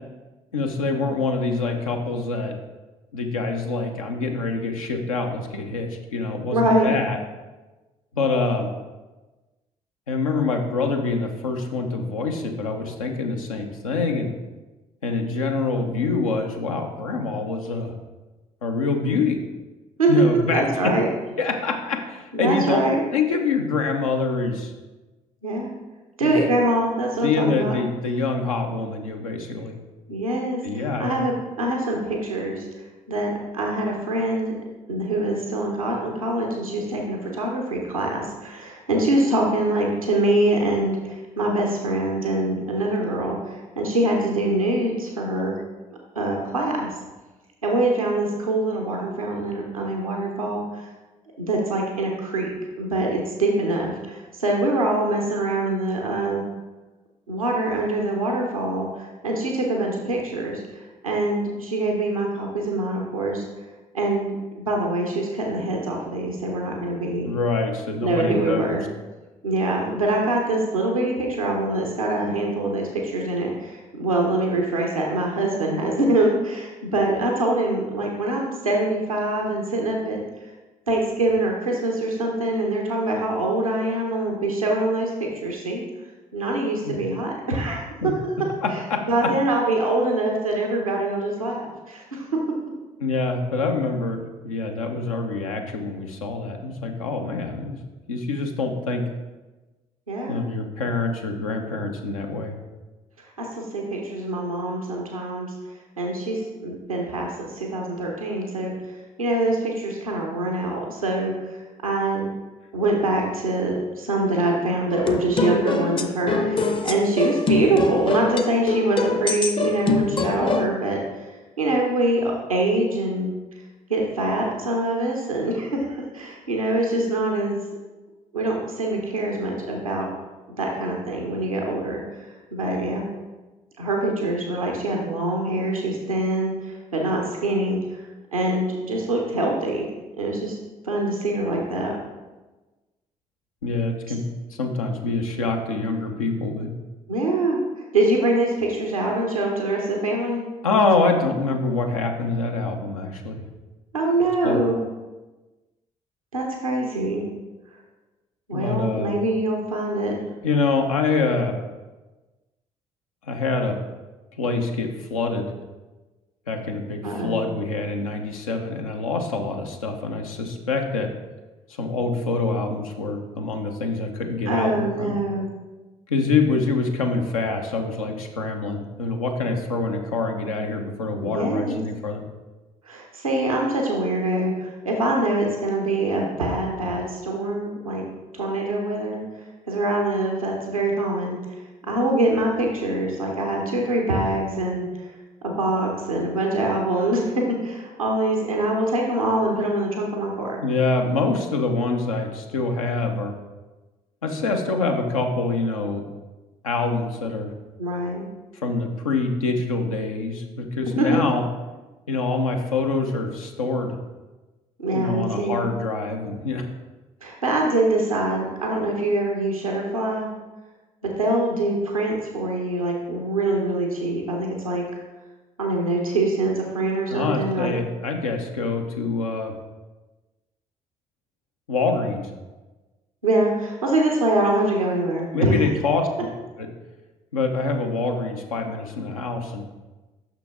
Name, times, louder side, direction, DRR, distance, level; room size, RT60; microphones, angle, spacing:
voice 1, 0.5-2.6 3.1-7.2 8.1-8.7 10.1-14.3 15.0-17.9 18.6-19.4 20.1-20.9 21.4-24.7 26.2-26.3 27.2-29.7 30.6-31.2 67.2-68.8 86.8-87.0 88.0-88.1 88.6-89.3 93.0-97.7 98.1-99.1 100.3-102.5 143.6-144.2 144.5-146.7 150.6-153.4 154.4-154.6 158.5-159.2 160.4-161.6 163.2-163.8 164.4-165.5 166.5-171.1 171.8-175.2 176.1-182.2 200.6-203.3 204.2-206.0 206.6-207.5 208.6-211.4 212.1-214.0 214.9-216.6 227.1-229.5 231.7-232.3 235.3-236.1 236.6-236.7 237.3-239.6, left 3 dB, 80° left, 3 dB, 0.6 m, -25 dB
voice 2, 6.5-6.9 20.0-20.1 20.5-21.1 22.3-23.0 25.4-25.7 26.2-27.8 30.1-32.7 33.1-34.5 34.9-45.6 46.1-47.0 47.6-50.9 51.4-56.4 57.3-63.4 63.9-64.3 64.6-67.3 68.0-68.8 69.4-80.5 80.9-85.8 86.3-88.2 88.7-92.4 100.1-100.5 103.4-105.5 106.0-112.3 112.7-123.3 123.9-127.6 128.3-130.1 130.6-133.1 133.8-139.9 140.2-140.6 140.8-141.9 144.1-144.2 147.1-147.6 147.9-150.4 153.9-154.8 156.3-157.3 158.5-160.1 167.0-167.4 174.5-175.5 181.2-181.8 182.8-188.1 188.3-189.2 189.7-195.1 195.4-200.6 207.8-208.3 211.0-211.4 214.8-215.6 217.2-220.3 221.0-224.9 225.6-227.7 233.2-235.7, right 1 dB, 85° right, 0 dB, 0.7 m, -24 dB
sound 1, 114.9-120.7, left 4 dB, 30° left, 0.6 m, -24 dB
6.0 x 5.9 x 3.5 m, 1.2 s
figure-of-eight pair, 45°, 17 cm